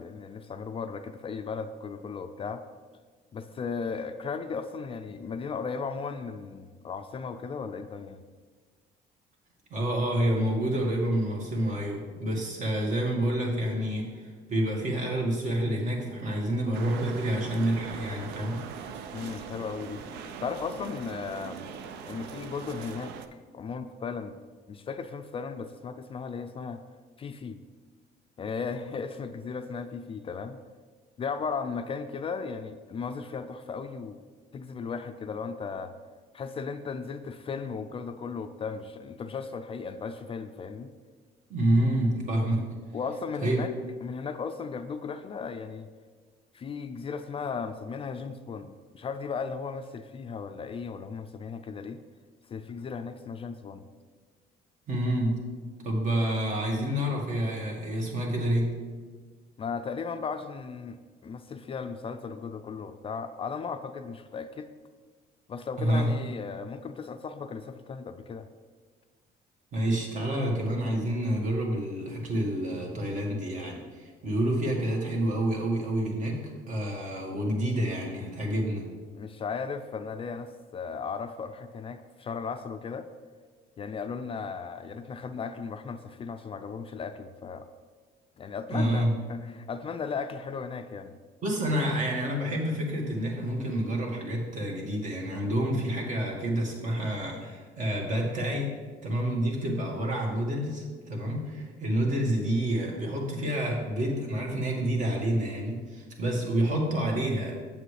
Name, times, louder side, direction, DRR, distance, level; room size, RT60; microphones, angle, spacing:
voice 1, 0.0-2.6 3.3-8.2 19.1-20.0 20.4-21.6 22.1-23.2 23.5-24.4 24.7-26.8 27.2-27.6 28.4-30.6 31.2-34.2 34.5-35.9 36.3-40.9 42.9-43.7 44.0-45.9 46.5-52.0 52.5-53.9 59.6-64.7 65.5-68.5 79.1-83.1 83.8-87.7 88.4-91.2, left 5 dB, 35° left, 8 dB, 0.3 m, -36 dB
voice 2, 9.7-18.6 41.5-42.6 43.4-43.6 54.9-55.3 55.8-58.7 65.8-66.1 69.7-76.4 76.7-78.8 88.7-89.1 91.4-98.7 99.0-107.7, right 1 dB, 50° right, 0 dB, 1.7 m, -28 dB
sound 1, 16.7-23.3, right 7 dB, 85° right, 0.5 m, -41 dB
7.5 x 7.0 x 3.2 m, 1.5 s
cardioid pair, 110°, 17 cm